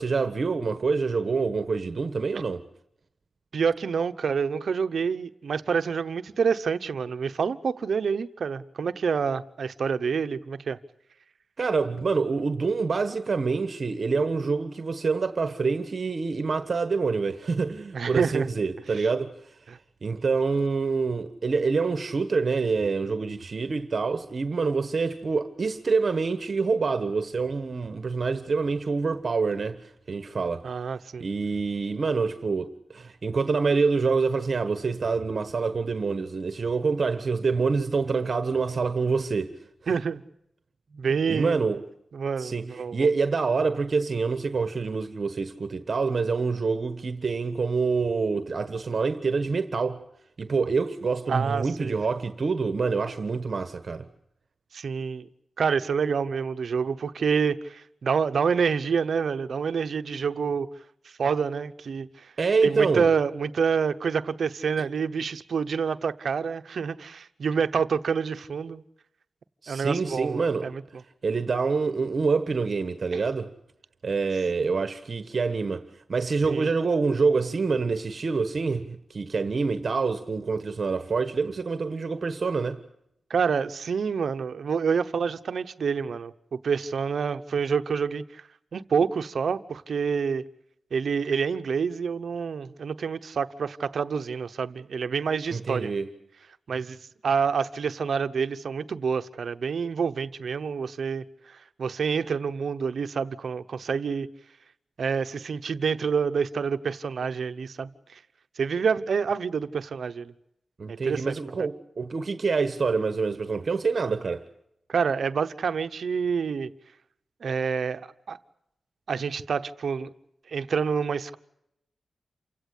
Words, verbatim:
Você já viu alguma coisa? Já jogou alguma coisa de Doom também ou não? Pior que não, cara. Eu nunca joguei, mas parece um jogo muito interessante, mano. Me fala um pouco dele aí, cara. Como é que é a, a história dele? Como é que é? Cara, mano, o, o Doom basicamente ele é um jogo que você anda pra frente e, e mata demônio, velho. Por assim dizer, tá ligado? Então, ele, ele é um shooter, né? Ele é um jogo de tiro e tal. E, mano, você é, tipo, extremamente roubado. Você é um, um personagem extremamente overpower, né? Que a gente fala. Ah, sim. E, mano, tipo, enquanto na maioria dos jogos eu falo assim, ah, você está numa sala com demônios. Nesse jogo é o contrário, tipo assim, os demônios estão trancados numa sala com você. E, Bem. mano, Mano, sim. não E é, e vou. é da hora porque, assim, eu não sei qual estilo de música que você escuta e tal, mas é um jogo que tem como a trilha sonora inteira de metal. E, pô, eu que gosto Ah, muito de sim. rock e tudo, mano, eu acho muito massa, cara. Sim. Cara, isso é legal mesmo do jogo, porque dá uma, dá uma energia, né, velho? Dá uma energia de jogo foda, né? Que É, tem então. muita, muita coisa acontecendo ali, bicho explodindo na tua cara e o metal tocando de fundo. É um Sim, negócio sim, bom, mano. É mano. muito bom. Ele dá um, um um up no game, tá ligado? É, eu acho que, que anima. Mas você jogou, já Sim. jogou algum jogo assim, mano, nesse estilo, assim? Que, que anima e tal, com, com a trilha sonora forte? Lembra que você comentou comigo que jogou Persona, né? Cara, sim, mano. Eu vou- eu ia falar justamente dele, mano. O Persona foi um jogo que eu joguei um pouco só, porque ele, ele é em inglês e eu não, eu não tenho muito saco pra ficar traduzindo, sabe? Ele é bem mais de história. Entendi. Mas a- as trilhas sonoras dele são muito boas, cara. É bem envolvente mesmo. Você, você entra no mundo ali, sabe? Con- Consegue, é, se sentir dentro da, da história do personagem ali, sabe? Você vive a, é, a vida do personagem ali. É Entendi. Mas interessante pra caralho. qual- o, o que que é a história, mais ou menos, do Persona? Porque eu não sei nada, cara. Cara, é basicamente. é, a, a gente tá, tipo, entrando numa escola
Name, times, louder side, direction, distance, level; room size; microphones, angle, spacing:
voice 1, 0.0-2.6 11.6-19.3 20.0-29.8 30.1-30.7 31.2-39.5 41.3-41.8 42.4-42.6 42.9-50.0 50.4-54.0 62.4-63.1 69.6-70.7 71.2-73.5 74.0-75.8 76.1-82.8 95.5-96.1 110.8-114.4, right 4 dB, 50° right, 1.4 m, -26 dB
voice 2, 3.5-10.8 17.9-18.5 18.9-19.1 19.7-19.8 30.6-31.2 39.9-40.2 41.0-41.6 42.1-43.1 51.3-52.0 54.7-55.3 55.6-60.7 61.0-62.3 62.6-68.8 69.7-70.8 73.1-73.2 76.4-76.7 83.3-88.5 88.7-90.4 90.9-95.9 96.7-97.0 97.2-104.3 105.0-108.2 108.6-110.3 110.9-111.3 111.6-111.7 114.9-116.7 117.4-118.4 119.1-120.1 120.5-121.4, right 6 dB, 75° right, 0.9 m, -27 dB
28.5 x 16.5 x 8.3 m
wide cardioid pair, 95°, 0 cm